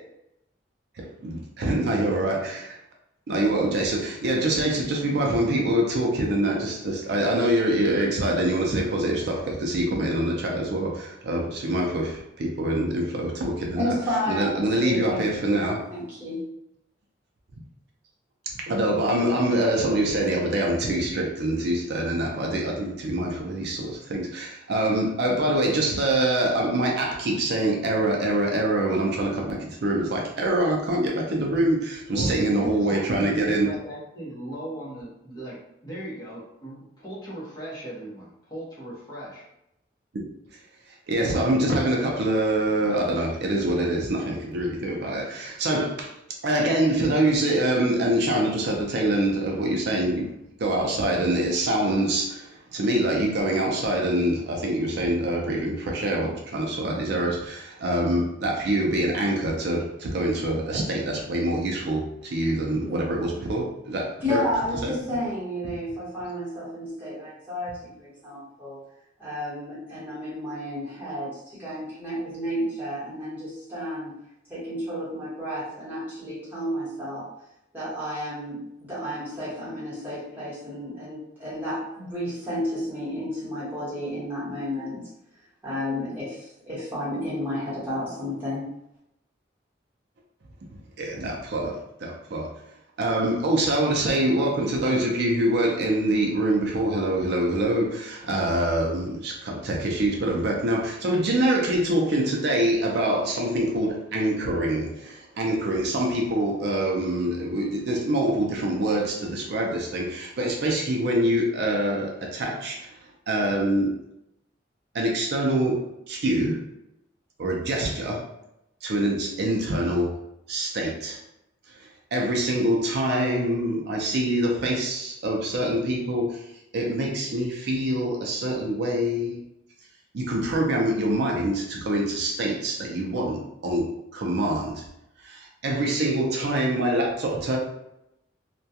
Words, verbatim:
No, you're all right. No, you're welcome, Jason. Yeah, just Jason, just be mindful when people are talking and that. Just, just I, I know you're, you're excited and you want to say positive stuff. I can see you commenting on the chat as well. Uh, just be mindful of people in, in flow talking and that. I'm gonna, I'm gonna leave you up here for now. Thank you. I know, but I'm, I'm uh, somebody said the other day I'm too strict and too stern and that, but I do, I do need to be mindful of these sorts of things. Um, oh, by the way, just uh, my app keeps saying error, error, error when I'm trying to come back into the room. It's like, error, I can't get back in the room. I'm sitting in the hallway trying to get in. Low on the, like, there you go. Pull to refresh, everyone. Pull to refresh. Yes, I'm just having a couple of, I don't know, it is what it is. Nothing you can really do about it. So, again, for those, um, and Sharon, I just heard the tail end of what you're saying. You go outside and it sounds to me like you going outside and I think you were saying uh, breathing fresh air or trying to sort out these errors. Um, that for you would be an anchor to, to go into a, a state that's way more useful to you than whatever it was before. Is that yeah, I was just saying, you know, if I find myself in a state of anxiety, for example, um, and I'm in my own head, to go and connect with nature and then just stand, take control of my breath and actually tell myself that I am that I am safe, that I'm in a safe place, and and and that recenters me into my body in that moment. Um, if if I'm in my head about something. Yeah, that part, that part. Um, also, I want to say welcome to those of you who weren't in the room before. Hello, hello, hello. Um, just a couple of tech issues, but I'm back now. So we're generically talking today about something called anchoring. Anchoring. Some people, um, there's multiple different words to describe this thing, but it's basically when you uh, attach um, an external cue or a gesture to an internal state. Every single time I see the face of certain people, it makes me feel a certain way. You can program your mind to go into states that you want on command. Every single time my laptop turns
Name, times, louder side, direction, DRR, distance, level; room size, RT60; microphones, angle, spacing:
voice 1, 1.0-2.8 3.3-14.0 14.3-15.8 18.6-33.7 40.1-40.3 41.1-46.1 46.4-50.3 50.6-64.5 64.8-64.9 91.0-92.5 93.0-112.9 113.3-113.9 114.9-116.6 117.4-118.2 118.8-120.1 120.5-121.2 121.7-121.8 122.1-126.4 126.7-129.5 130.1-134.8 135.2-137.6, right 1 dB, 60° right, -1 dB, 0.4 m, -25 dB
voice 2, 13.7-15.6 15.9-16.4 62.8-63.0 64.2-68.8 69.2-74.2 74.5-77.3 77.7-85.0 85.6-88.7, left 1 dB, 10° right, -10 dB, 1.1 m, -31 dB
voice 3, 32.1-39.5, right 1 dB, 20° left, -8 dB, 0.8 m, -38 dB
2.2 x 2.2 x 2.7 m, 0.82 s
head